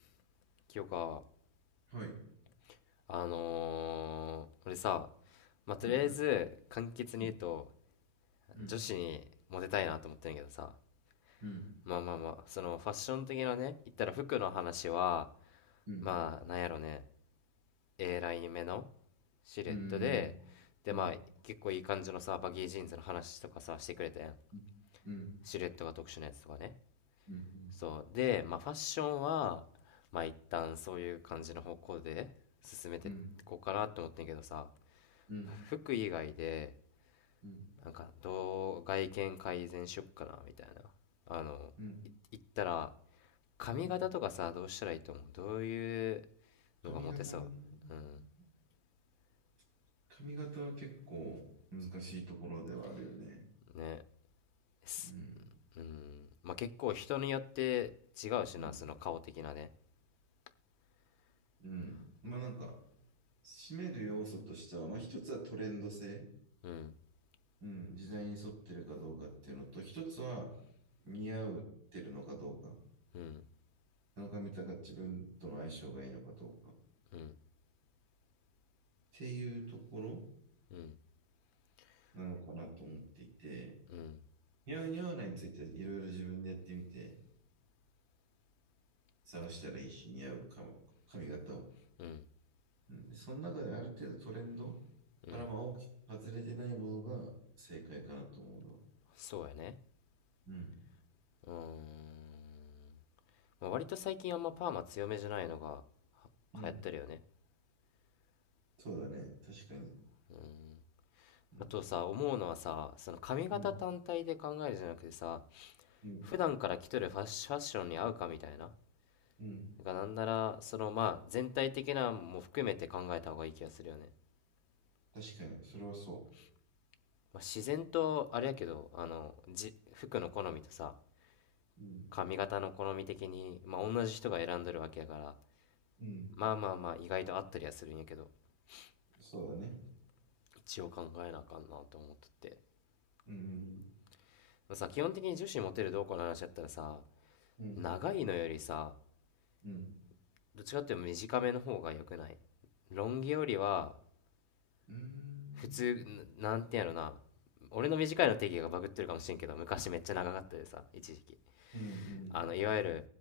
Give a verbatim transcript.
清か、はい。あのー、俺さ、まあ、とりあえうん。ず簡潔に言うとうん。女子にモテたいなと思ってんだけどさ、うん。まあまあまあそのファッション的なね言ったら服の話は、うん。まあなんやろね、 A ライン目のシルうエットん。で、でまあ結構いい感じのさバギージーンズの話とかさしてくれたやん。うん。シルエットが特殊なやつとかね。うん。そうで、まあファッションはまあ一旦そういう感じの方向で進めていうん。こうかなと思ってんけどさ、うん。服以外でうん。なんかどう外見改善しよっかなみたいな、あのうん。い言ったら髪型とかさどうしたらいいと思う？どういうのがモテそう？髪型、うん髪型は結構難しいところではあるよね。ね、すうん。うん、まあ結構人によって違うしな、その顔的なね。うん。まあなんか、占める要素としては、まあ一つはトレンド性。うんうん。時代に沿ってるかどうかっていうのと、一つは似合ってるのかどうか。うんあの髪型が自分との相性がいいのかどうか。うんっていうところうんなのかなと思っていて、うん似合う似合わないについてはいろいろ自分でやってみて探したらいいし、似合うかも髪型を。うんうん、でその中である程度トレンドからまあ大きく外れてないものが正解かなと思うの。そうやね。うん。うーん、まあ、割と最近あんまパーマ強めじゃないのがは流行っうん。てるよね。そうだね。確かに。あとさ思うのはさ、その髪うん。型単体で考えるじゃなくてさ、うん。普段から着とるファッシファッションに合うかみたいな、うん。がなんならそのまあ全体的なのも含めて考えた方がいい気がするよね。確かに。それはそまあ、自然とあれやけど、あのじ服の好みとさう。うん。髪型の好み的に、まあ、同じ人が選んでるわけやから、うん。まあまあまあ意外と合ったりはするんやけど、そうだね。一応考えなあかんなと思っとって。うん。まあさ、基本的に女子にモテるどうこうの話だったらさ、うん。長いのよりさ、うん。どっちかっていうと短めの方が良くない？ロン毛よりはうん。普通、なんてやろな、俺の短いの定義がバグってるかもしれんけど、昔めっちゃ長かったでさ、一時期。うん。うん。あのいわゆる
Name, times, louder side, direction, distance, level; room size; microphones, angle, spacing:
voice 1, 0.7-1.2 3.1-7.6 8.7-9.2 9.5-10.7 11.9-15.3 16.0-17.0 18.0-18.9 19.5-20.3 20.8-21.2 21.4-24.3 25.5-26.7 27.8-32.3 32.6-33.1 33.5-34.7 35.9-36.7 37.9-40.7 41.3-41.7 42.6-42.9 43.6-46.2 46.8-47.5 47.9-48.2 53.7-54.0 54.8-55.1 55.7-57.9 58.2-59.7 66.6-66.9 73.1-73.4 77.1-77.3 80.7-80.9 83.9-84.2 92.0-92.2 95.3-95.4 99.2-99.8 101.5-102.9 103.6-105.8 106.5-107.2 110.3-110.8 111.2-111.4 111.7-115.7 116.3-118.7 119.8-124.1 127.3-130.9 132.1-135.3 136.4-138.2 138.7-138.9 140.7-142.1 144.7-147.0 147.8-148.9 150.5-152.3 152.9-153.9 155.6-157.1 157.7-161.2 161.6-161.7 162.3-163.0, left 11 dB, 80° left, 1.5 m, -38 dB
voice 2, 1.9-2.2 5.8-6.1 7.2-7.3 8.5-8.8 11.4-11.7 15.9-16.1 19.7-20.3 20.9-21.1 24.5-24.6 25.0-25.4 27.3-27.7 33.0-33.3 35.3-35.6 37.4-37.6 41.8-42.0 43.8-44.0 46.8-48.3 50.1-53.5 55.0-55.4 58.5-58.7 61.6-62.7 63.4-66.3 67.6-70.5 71.0-72.8 74.2-76.6 79.1-80.3 82.1-83.7 84.7-87.2 89.3-90.8 91.1-91.7 92.9-94.8 95.3-98.8 100.5-100.8 106.5-106.8 108.8-110.0 111.5-111.6 113.5-113.8 116.0-116.3 119.4-119.7 125.1-126.2 131.8-132.1 136.0-136.3 139.2-139.8 143.3-143.9 147.6-147.9 149.6-149.9 154.9-156.1 161.7-162.5, right 2 dB, 90° right, 4.7 m, -44 dB
20.0 x 7.7 x 2.3 m
omnidirectional pair, 2.1 m